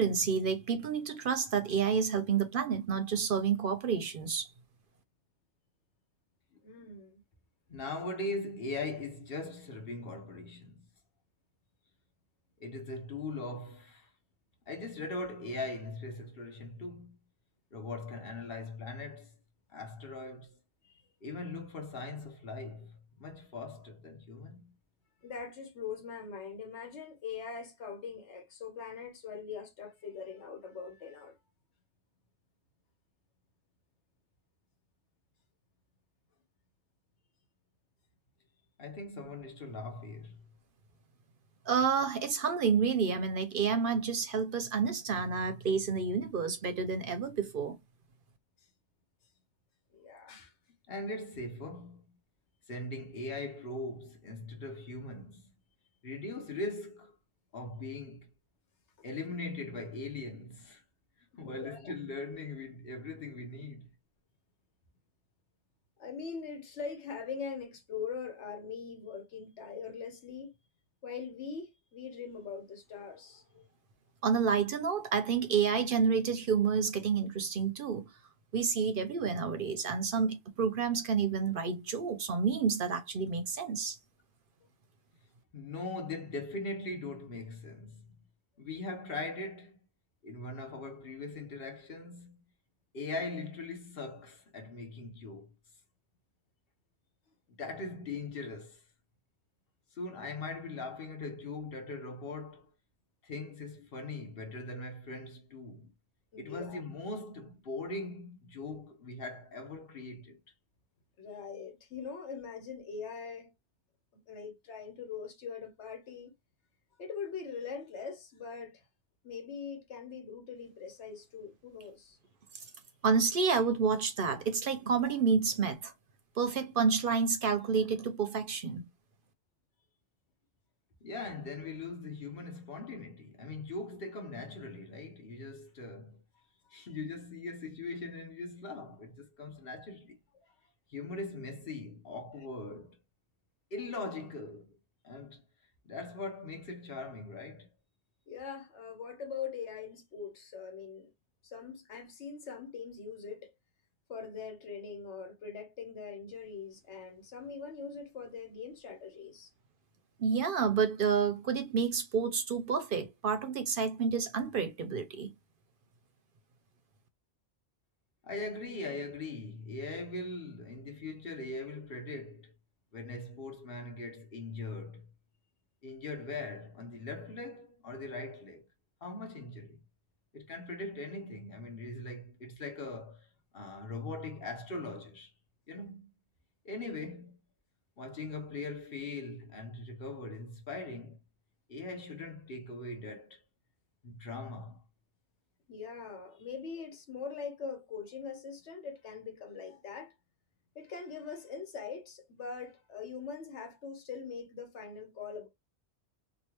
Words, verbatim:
transparency, like people need to trust that A I is helping the planet, not just serving corporations. Nowadays, A I is just serving corporations. It is a tool of. I just read about A I in space exploration too. Robots can analyze planets, asteroids, even look for signs of life much faster than human. That just blows my mind. Imagine A I scouting exoplanets while we are stuck figuring out about dinner. I think someone needs to laugh here. Uh, it's humbling, really. I mean, like A I might just help us understand our place in the universe better than ever before. Yeah. And it's safer. Sending A I probes instead of humans reduce risk of being eliminated by aliens while still learning with everything we need. I mean, it's like having an explorer army working tirelessly while we we dream about the stars. On a lighter note, I think A I generated humor is getting interesting too. We see it everywhere nowadays, and some programs can even write jokes or memes that actually make sense. No, they definitely don't make sense. We have tried it in one of our previous interactions. A I literally sucks at making jokes. That is dangerous. Soon I might be laughing at a joke that a robot thinks is funny better than my friends do. It was the Yeah, most boring joke we had ever created. right. You know, imagine A I like trying to roast you at a party. It would be relentless, but maybe it can be brutally precise too. Who knows? Honestly, I would watch that. It's like comedy meets myth. Perfect punchlines calculated to perfection. Yeah, and then we lose the human spontaneity. I mean, jokes they come naturally, right? You just uh, you just see a situation and you just laugh. It just comes naturally. Humor is messy, awkward, illogical, and that's what makes it charming, right? Yeah, uh, what about A I in sports? Uh, I mean, some I've seen some teams use it for their training or predicting their injuries, and some even use it for their game strategies. Yeah, but uh, could it make sports too perfect? Part of the excitement is unpredictability. I agree, I agree. A I will, in the future, A I will predict when a sportsman gets injured. Injured where? On the left leg or the right leg? How much injury? It can predict anything. I mean, it is like it's like a uh, robotic astrologer, you know. Anyway, watching a player fail and recover is inspiring. A I shouldn't take away that drama. Yeah, maybe it's more like a coaching assistant. It can become like that. It can give us insights, but uh, humans have to still make the final call.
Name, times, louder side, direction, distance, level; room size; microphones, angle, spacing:
voice 1, 0.0-4.5 41.7-47.8 74.2-78.1 78.5-84.0 123.0-125.9 126.4-128.8 160.2-165.3, right 6 dB, 60° right, 0.7 m, -29 dB
voice 2, 6.6-7.2 20.8-21.0 25.2-31.3 49.9-50.5 61.3-61.9 66.0-70.5 71.0-73.7 106.3-106.8 111.2-113.5 114.3-116.3 117.0-118.8 119.2-122.2 136.7-136.9 148.3-151.1 151.4-153.5 154.1-159.5 195.7-200.1 200.7-205.5, left 6 dB, 85° left, 1.2 m, -42 dB
voice 3, 7.7-10.9 12.6-14.1 14.7-17.2 17.7-19.3 19.7-20.6 21.2-24.7 38.8-40.4 50.9-52.2 52.7-55.5 56.0-57.1 57.5-58.3 59.0-60.8 61.4-63.9 85.5-88.0 88.6-89.8 90.2-92.4 92.9-95.5 97.6-98.8 99.9-102.7 103.2-105.9 106.4-110.4 131.0-136.2 136.7-140.2 140.9-143.0 143.7-144.8 145.0-145.4 145.8-147.7 168.2-172.5 172.9-175.1 175.8-178.7 179.0-179.8 180.3-183.3 183.5-185.3 185.7-186.1 186.6-187.4 188.0-191.2 191.7-193.4 194.0-194.8, left 3 dB, 60° left, 1.1 m, -40 dB
3.2 x 2.3 x 2.9 m
omnidirectional pair, 1.1 m